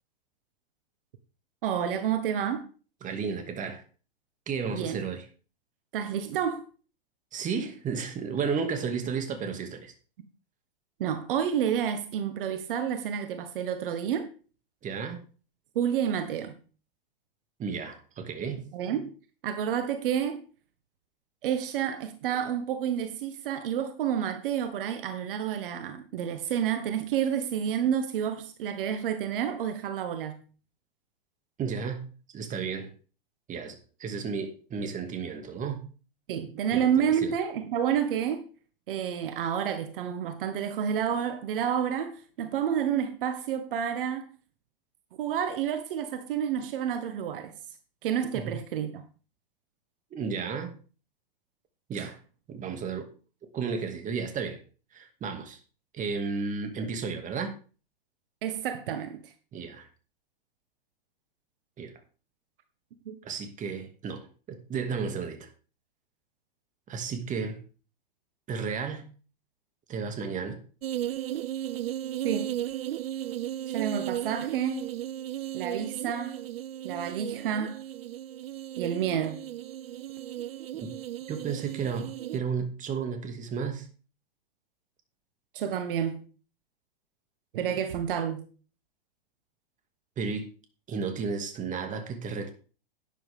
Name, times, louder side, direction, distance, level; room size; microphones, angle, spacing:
voice 1, 1.6-2.7 4.7-5.0 5.9-6.6 11.0-14.3 15.7-16.5 18.7-19.1 19.4-20.4 21.4-30.4 36.3-38.4 38.9-44.3 45.1-47.5 48.0-49.0 52.0-52.1 58.4-59.2 63.0-63.2 72.2-72.5 73.7-74.9 75.5-76.4 76.8-77.8 78.8-79.4 85.5-86.3 87.5-88.4, right 8 dB, 65° right, 1.5 m, -29 dB
voice 2, 3.0-3.8 4.5-5.3 7.3-9.9 14.8-15.2 17.6-18.7 31.6-32.9 33.5-35.8 36.4-36.9 37.2-37.3 48.3-48.5 50.1-50.8 51.9-52.2 52.5-53.1 53.5-54.6 54.9-55.6 55.9-57.6 59.5-59.9 61.8-61.9 63.2-65.5 66.9-67.6 68.5-69.1 69.9-70.6 80.8-80.9 81.3-83.9 90.2-90.5 90.9-92.5, right 5 dB, 25° right, 2.3 m, -33 dB
sound 1, 70.8-82.4, right 12 dB, 80° right, 0.6 m, -35 dB
12.0 x 9.9 x 3.6 m
hypercardioid pair, 115°, 30 cm